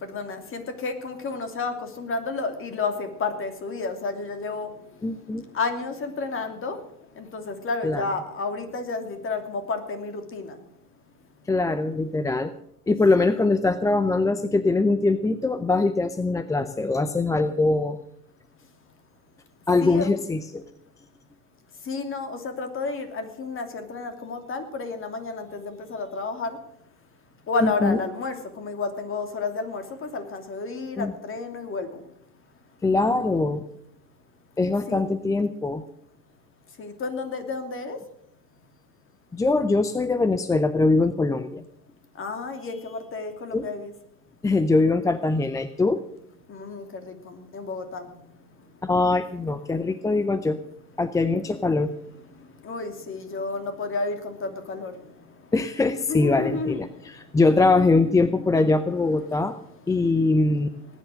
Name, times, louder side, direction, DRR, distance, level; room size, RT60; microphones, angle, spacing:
voice 1, 0.0-4.7 5.5-6.8 7.2-10.6 13.2-13.3 19.8-20.2 21.9-26.6 27.5-32.0 32.9-33.6 34.9-35.2 36.8-38.0 42.2-43.9 46.5-48.1 52.6-54.9 56.1-56.8 59.1-59.2, left 4 dB, 30° left, 7 dB, 2.8 m, -31 dB
voice 2, 5.0-5.4 7.8-8.0 11.5-12.5 12.9-18.0 19.7-20.6 27.6-28.0 31.0-31.1 32.8-33.6 34.6-35.8 39.3-41.6 43.5-43.6 44.4-46.0 48.8-50.6 51.0-51.9 55.5-59.6 59.9-60.7, left 3 dB, 5° left, 12 dB, 0.6 m, -22 dB
18.5 x 10.0 x 6.4 m, 0.70 s
hypercardioid pair, 100°, 45 cm